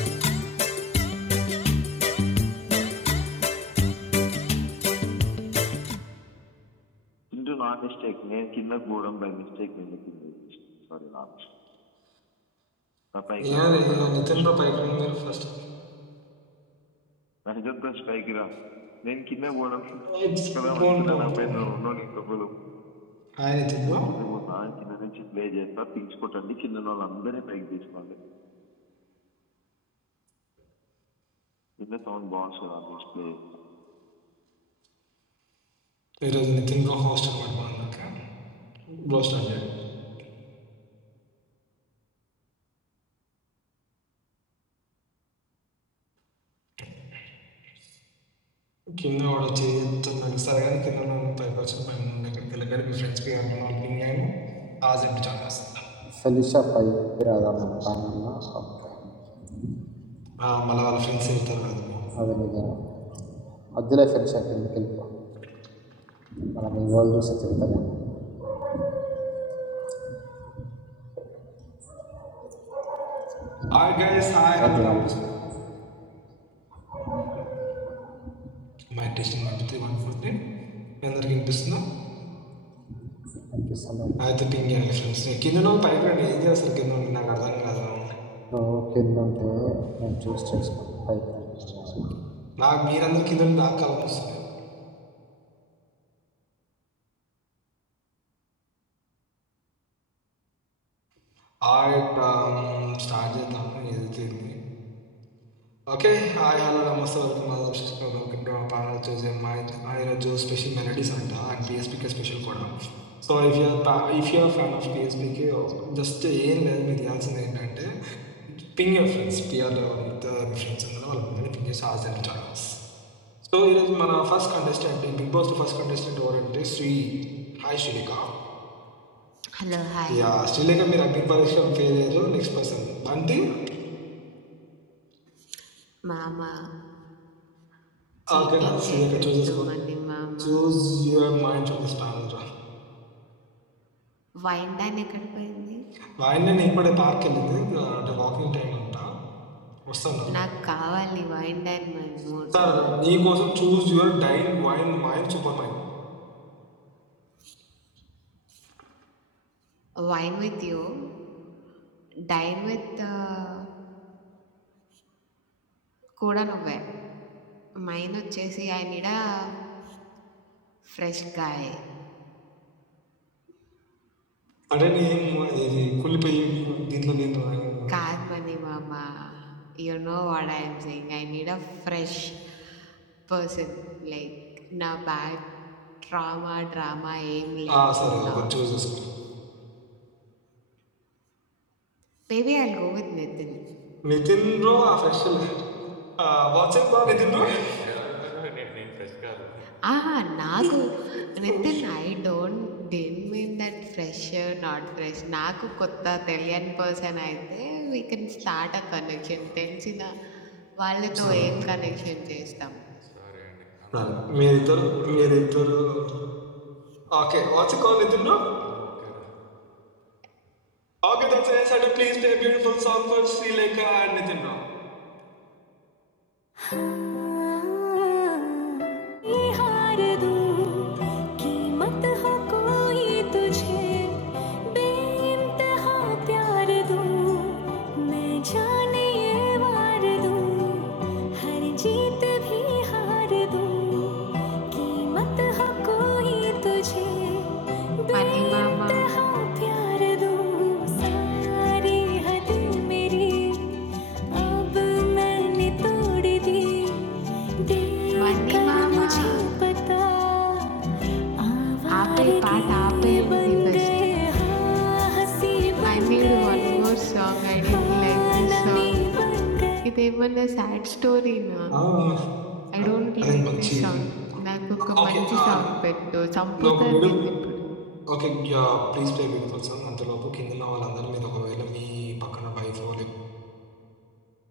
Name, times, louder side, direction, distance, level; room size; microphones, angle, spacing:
voice 1, 0.0-6.0 226.6-269.9, left 4 dB, 30° left, 0.5 m, -24 dB
voice 2, 7.3-10.5 10.9-11.5 13.1-14.6 17.5-18.5 19.0-20.0 20.5-22.7 23.8-28.2 31.8-33.4, left 3 dB, 90° left, 1.2 m, -32 dB
voice 3, 13.4-15.5 20.0-21.6 23.4-24.0 32.8-33.0 36.2-38.1 38.9-39.7 46.8-47.3 49.0-54.3 54.8-55.6 60.4-62.0 73.7-75.1 77.3-77.5 78.9-80.3 81.0-81.8 84.2-88.2 92.6-94.4 101.6-104.5 105.9-112.9 113.2-118.2 118.5-122.8 123.5-127.2 127.6-128.3 130.1-133.6 138.3-139.7 140.4-142.5 146.0-149.1 149.9-150.3 152.5-155.8 174.7-178.0 187.7-189.0 194.0-195.6 196.2-197.6 200.6-200.7 201.1-201.2 201.5-201.8 209.4-209.6 211.1-211.6 213.9-216.2 217.1-218.4 221.0-224.6 271.7-272.3 272.8-272.9 273.2-274.0 274.3-274.4 274.8-275.7 276.6-277.1 278.1-283.1, right 2 dB, 60° right, 2.8 m, -23 dB
voice 4, 56.0-59.8 60.3-60.4 62.0-65.1 66.3-68.1 68.4-70.7 72.4-73.8 74.1-75.1 76.7-78.5 79.0-79.7 82.9-83.1 83.5-84.2 88.5-92.2, right 1 dB, 20° right, 1.3 m, -27 dB
voice 5, 129.5-130.3 135.5-135.7 136.0-136.7 138.3-140.6 144.3-145.8 150.3-152.9 159.9-161.1 162.1-163.7 166.2-166.8 167.7-169.5 170.9-171.8 177.9-179.4 179.8-181.6 181.9-182.9 183.3-184.3 184.7-185.4 186.0-188.4 192.3-193.6 199.8-210.4 210.8-212.8 248.1-249.1 258.1-259.5 261.9-263.9 265.8-269.1 269.8-271.8 272.7-274.1 274.4-277.3 277.6-277.7, right 3 dB, 85° right, 1.4 m, -27 dB
voice 6, 197.0-199.7 213.0-215.4 218.6-219.3, right 1 dB, 40° right, 2.5 m, -36 dB
22.0 x 21.5 x 8.6 m
head